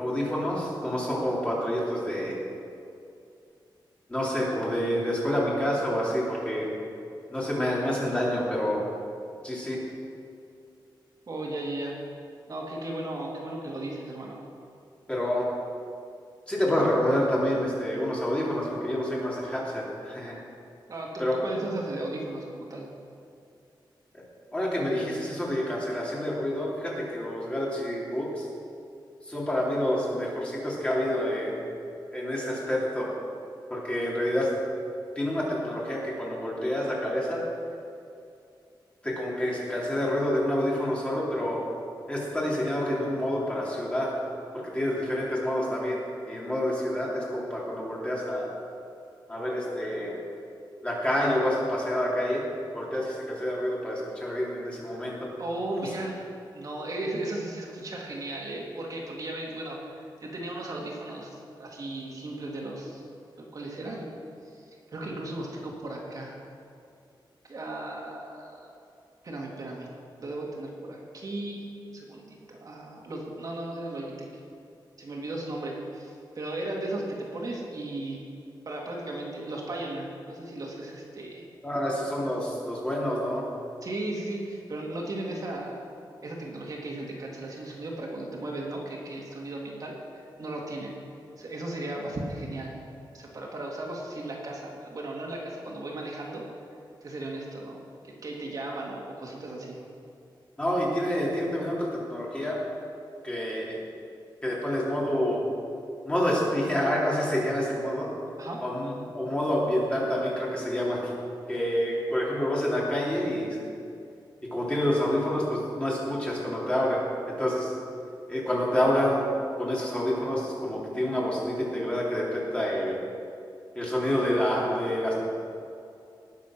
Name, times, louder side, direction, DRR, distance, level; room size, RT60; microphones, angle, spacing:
voice 1, 0.0-2.4 4.1-6.7 7.3-8.8 9.4-9.8 15.1-15.5 16.5-20.3 21.2-21.5 24.5-28.5 29.2-31.6 32.1-33.1 33.7-34.5 35.1-37.4 39.0-41.6 42.1-44.1 44.5-46.0 46.3-48.5 49.3-50.2 50.8-52.4 52.7-55.1 81.6-83.5 100.6-102.6 103.2-103.8 104.4-105.4 106.0-108.1 108.6-111.1 111.5-113.6 114.5-117.0 117.4-117.7 118.3-119.2 119.6-123.0 123.7-125.1, left 1 dB, 15° left, -5 dB, 3.3 m, -28 dB
voice 2, 11.3-12.0 12.5-14.4 20.9-22.9 55.4-56.2 56.5-63.0 63.4-64.1 64.4-66.4 67.5-68.7 69.2-69.9 70.2-74.3 75.0-78.2 78.7-81.4 83.8-85.8 86.2-91.0 91.4-92.7 93.1-96.4 97.0-97.8 98.0-99.8 108.4-108.6, right 1 dB, 45° right, -2 dB, 2.4 m, -36 dB
19.0 x 7.3 x 6.0 m, 2.6 s
wide cardioid pair, 155°, 8 cm